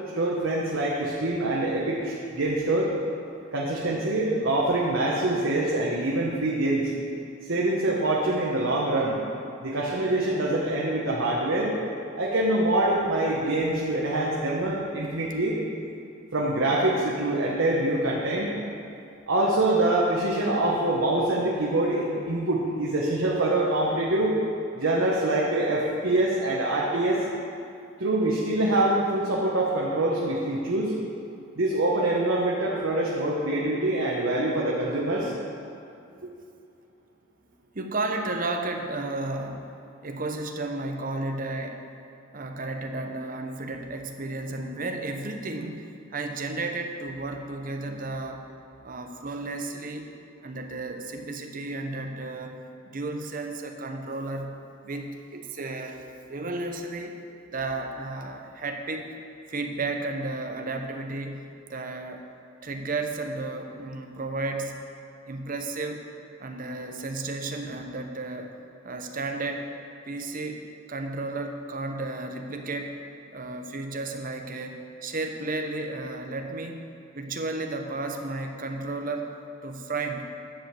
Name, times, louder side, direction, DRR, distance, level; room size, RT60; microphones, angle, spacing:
voice 1, 0.1-2.9 3.5-6.9 7.5-9.2 9.6-11.8 12.1-15.6 16.3-18.5 19.3-24.4 24.8-27.3 28.0-31.0 31.5-35.3, right 1 dB, 85° right, -4 dB, 1.2 m, -25 dB
voice 2, 37.7-39.7 40.0-41.8 42.3-48.4 48.8-50.1 50.4-52.6 52.8-54.6 54.8-57.2 57.5-59.1 59.5-62.2 62.6-64.8 65.3-66.0 66.4-68.5 68.8-69.7 70.0-73.0 73.3-76.8 77.1-79.3 79.6-80.3, right 2 dB, 45° right, 5 dB, 0.8 m, -33 dB
10.0 x 5.2 x 7.6 m, 2.6 s
head